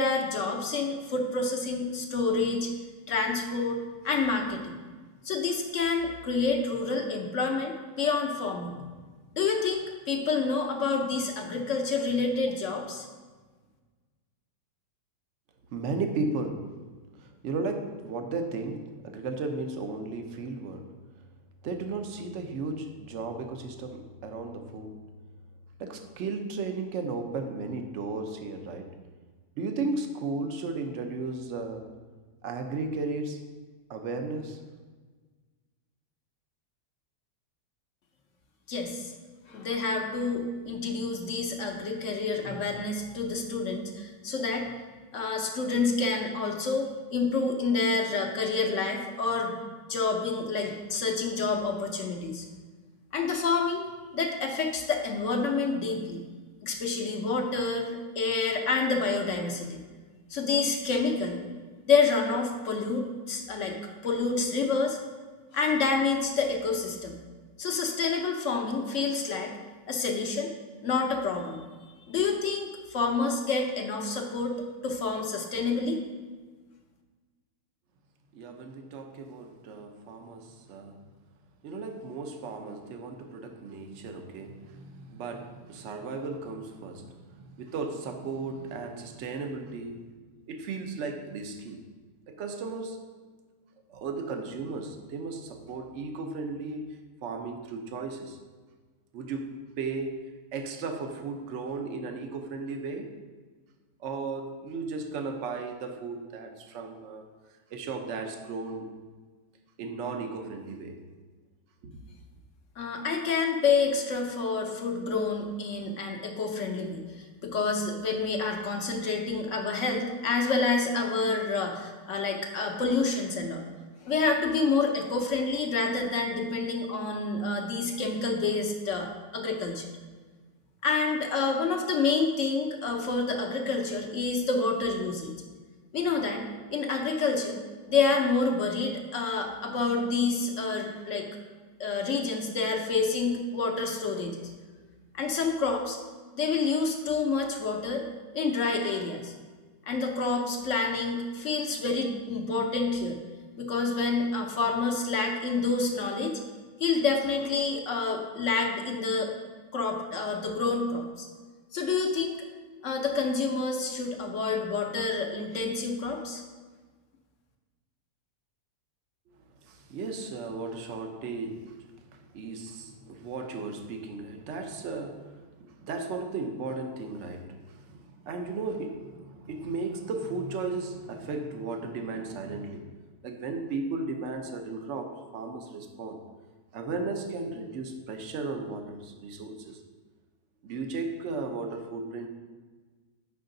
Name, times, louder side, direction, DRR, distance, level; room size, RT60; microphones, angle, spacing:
voice 1, 0.0-2.7 3.1-3.8 4.0-4.8 5.2-8.8 9.4-13.1 38.7-39.1 39.5-44.7 45.1-49.6 49.9-52.4 53.1-53.8 54.1-56.2 56.6-59.8 60.3-61.4 61.9-63.8 64.0-65.0 65.5-67.2 67.6-69.5 69.9-70.5 70.8-76.0 112.8-123.6 124.0-129.9 130.8-135.3 135.9-136.4 136.7-137.6 137.9-141.3 141.8-144.4 145.1-146.0 146.3-148.1 148.3-149.3 149.9-153.2 153.6-156.4 156.8-159.3 159.7-161.3 161.7-162.4 162.8-166.4, left 4 dB, 55° left, 2 dB, 0.9 m, -28 dB
voice 2, 15.7-16.6 17.1-20.8 21.6-24.9 25.8-28.9 29.6-31.8 32.4-33.4 33.9-34.6 78.3-81.0 81.6-90.0 90.5-91.8 92.3-93.0 93.9-97.0 97.2-98.4 99.1-100.2 100.5-103.1 104.0-107.2 107.7-108.9 109.8-111.0 111.8-112.0 169.6-171.8 172.1-182.9 183.2-186.2 186.7-189.8 190.6-192.3, right 3 dB, 60° right, 5 dB, 0.8 m, -35 dB
7.9 x 5.5 x 3.8 m, 1.4 s
omnidirectional pair, 1.9 m